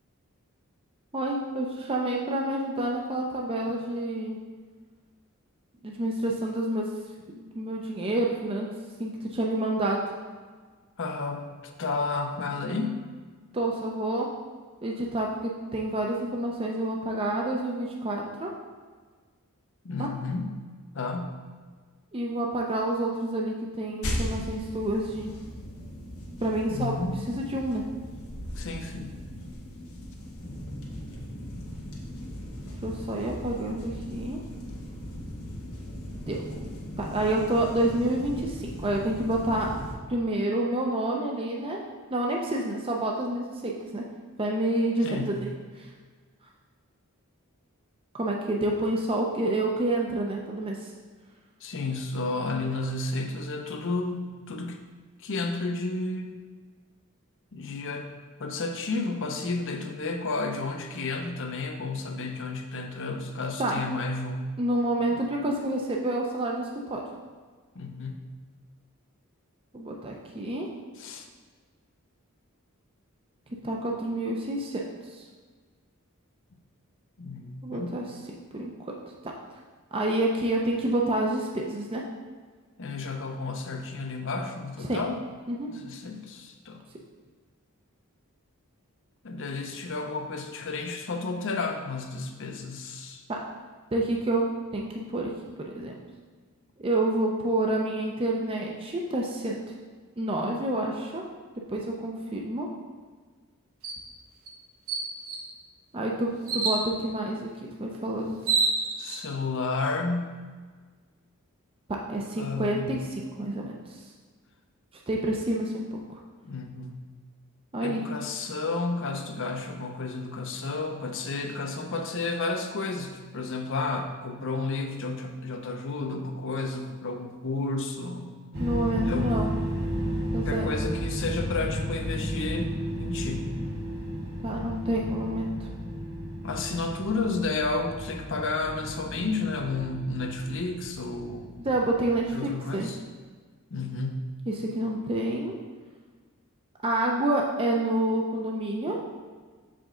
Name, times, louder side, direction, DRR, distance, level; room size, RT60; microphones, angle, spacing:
voice 1, 1.1-4.4 5.8-6.9 7.3-8.7 9.0-10.0 13.5-14.3 14.8-18.5 20.0-20.1 22.1-25.3 26.4-26.9 27.3-27.8 32.8-34.4 36.3-36.4 37.0-39.7 40.1-41.8 42.1-44.1 44.4-45.5 45.8-45.9 48.1-50.8 63.6-63.8 64.6-67.0 69.7-70.7 73.6-74.8 75.1-75.2 77.6-78.1 78.5-78.9 79.9-82.0 84.8-85.0 85.5-85.7 93.3-93.4 93.9-94.5 94.7-95.3 95.6-95.9 96.8-99.6 100.2-101.2 101.7-102.7 105.9-107.5 107.8-108.6 112.1-113.0 113.4-114.0 115.1-116.0 117.7-118.0 128.6-129.5 130.3-130.7 134.4-135.7 141.6-142.9 144.5-145.5 146.8-149.0, right 1 dB, 25° right, -1 dB, 0.5 m, -28 dB
voice 2, 11.0-11.5 11.8-13.0 19.8-20.5 20.9-21.3 26.7-27.3 28.6-29.4 45.0-45.4 51.6-54.8 55.2-56.3 57.5-58.1 58.4-64.6 65.1-65.2 67.7-68.2 71.0-71.3 77.2-78.0 82.8-85.2 85.7-86.8 89.2-93.2 109.0-110.3 112.4-113.1 116.4-117.0 117.8-128.3 128.9-129.3 130.4-133.5 136.4-141.5 142.3-143.0 143.7-144.3, left 3 dB, 60° left, 4 dB, 0.7 m, -32 dB
sound 1, 24.0-40.0, equal, 85° left, 1.2 m, -38 dB
sound 2, 103.8-104.0 104.5-104.6 104.9-105.5 106.5-106.8 107.9-108.0 108.3-109.2, right 4 dB, 70° right, 0.9 m, -27 dB
sound 3, 128.5-142.5, equal, 50° right, 1.1 m, -33 dB
6.7 x 5.0 x 3.7 m, 1.5 s
head